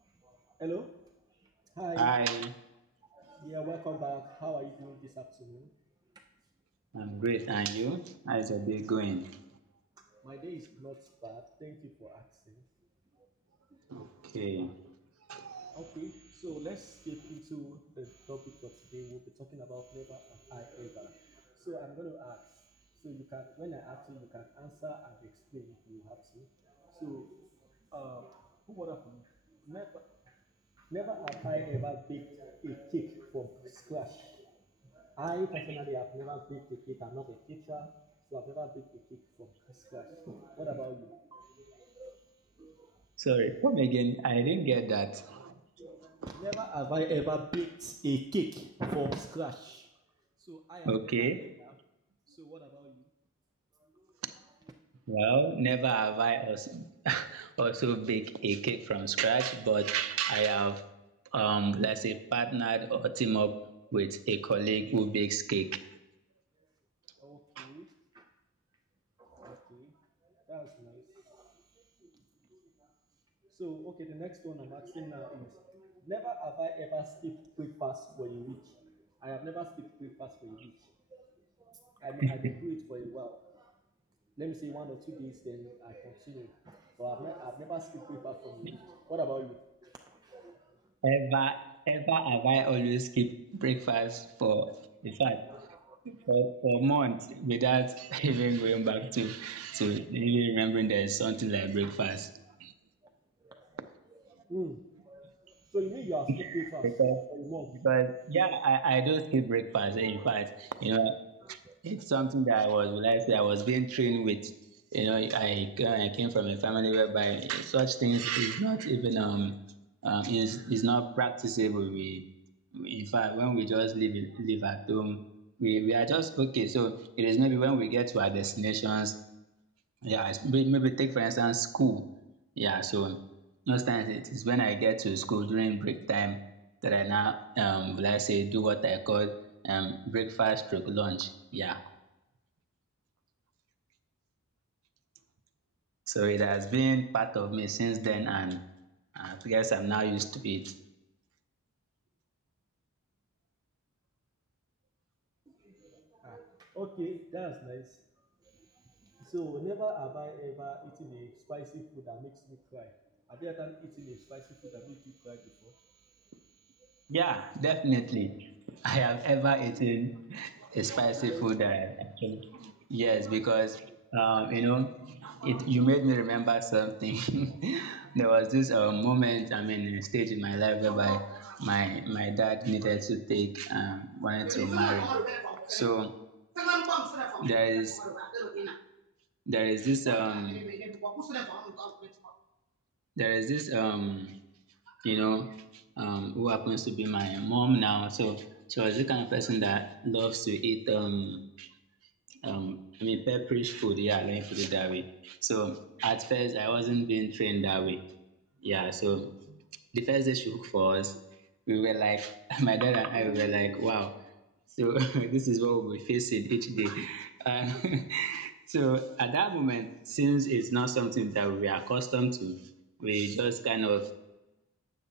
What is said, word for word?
Hello. Hi. Hi, Yeah, welcome back. How are you doing this afternoon? I'm great. And you? How's your day going? My day is not bad. Thank you for asking. Okay. Okay, so let's skip into the topic for today. We'll be talking about never have I ever. So I'm going to ask. So you can, when I ask you, you can answer and explain if you have to. So, uh, who would have never, never have I ever baked a cake from scratch? I personally have never baked a cake. I'm not a teacher, so I've never baked a cake from scratch. What about you? Sorry, come again. I didn't get that. Never have I ever baked a cake from scratch. So I have never done Okay. that. So what about you? Well, never have I also, also baked a cake from scratch, but I have, um, let's say, partnered or team up with a colleague who bakes cake. Okay, okay, that's nice. So okay, the next one I'm asking now is never have I ever skipped breakfast for a week. I have never skipped breakfast for a week. I mean I did do it for a while. Let me say one or two days, then I continue. But I've, ne- I've never skipped breakfast from a week. What about you? Ever, ever have I always skip breakfast for, in fact, for, for months without even going back to, to even remembering there's something like breakfast. Hmm. So you mean you have skipped breakfast because for a month? because yeah, I, I do skip breakfast. In fact, you know, it's something that I was will I say I was being trained with. You know, I ca- I came from a family whereby such things is not even um um is is not practicable. We in fact when we just live in, live at home, we, we are just okay. So it is maybe when we get to our destinations, yeah, it's may- maybe take for instance school. Yeah, so most times it is when I get to school during break time that I now um will I say do what I call um breakfast stroke lunch. Yeah. So it has been part of me since then, and I guess I'm now used to it. Ah, okay, that's nice. So never have I ever eaten a spicy food that makes me cry. Have you ever eaten a spicy food that makes you cry before? Yeah, definitely. I have ever eaten a spicy food that I actually, yes, because um, you know, it you made me remember something. There was this um, moment, I mean, a stage in my life whereby my my dad needed to take um wanted to marry. So there is there is this um there is this um you know, um, who happens to be my mom now. So she was the kind of person that loves to eat, um, um, I mean, pepperish food. Yeah, let me put it that way. So at first, I wasn't being trained that way. Yeah, so the first day she cooked for us, we were like, my dad and I were like, wow. So this is what we'll be facing each day. And so at that moment, since it's not something that we are accustomed to, we just kind of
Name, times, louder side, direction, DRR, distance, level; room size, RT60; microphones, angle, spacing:
voice 1, 0.2-1.0 1.8-2.1 3.1-5.7 10.1-12.5 15.7-22.6 23.0-27.5 27.9-29.2 29.7-30.3 30.8-34.6 34.9-37.9 38.3-38.8 39.1-42.2 42.6-42.9 44.9-45.0 45.8-49.9 50.4-51.7 52.3-53.0 54.3-54.7 67.2-67.9 68.1-68.2 69.2-69.9 70.5-72.1 73.5-78.9 79.2-81.3 81.6-83.7 84.4-90.7 91.2-91.4 92.3-92.4 94.5-94.6 95.5-96.3 98.8-99.0 103.4-103.8 104.1-106.9 107.3-107.8 110.0-110.3 111.4-111.7 155.6-158.0 158.5-162.9 163.3-165.8 171.0-171.7 173.1-173.3, right 2 dB, 20° right, 4 dB, 0.3 m, -41 dB
voice 2, 2.0-2.5 6.9-9.3 13.9-14.7 15.3-15.8 43.2-45.5 50.9-51.4 55.1-60.8 61.3-63.5 63.9-65.8 67.6-67.7 82.2-82.3 91.0-91.6 91.9-94.7 95.0-95.4 96.1-102.3 102.6-102.7 107.0-107.2 107.8-111.1 111.5-111.6 111.8-114.4 114.9-119.5 120.0-122.2 122.7-125.2 125.6-129.1 130.0-132.0 132.6-133.2 133.7-136.4 136.8-139.3 139.6-141.8 146.1-148.6 149.1-150.7 167.1-168.5 168.8-186.1 186.6-188.8 189.5-192.3 193.2-194.3 195.0-195.5 196.0-198.4 198.7-201.7 202.4-208.0 208.6-209.6 209.9-211.1 211.7-214.2 214.8-222.6 223.0-224.1, right 5 dB, 85° right, 11 dB, 0.6 m, -29 dB
12.0 x 7.8 x 2.7 m, 0.95 s
head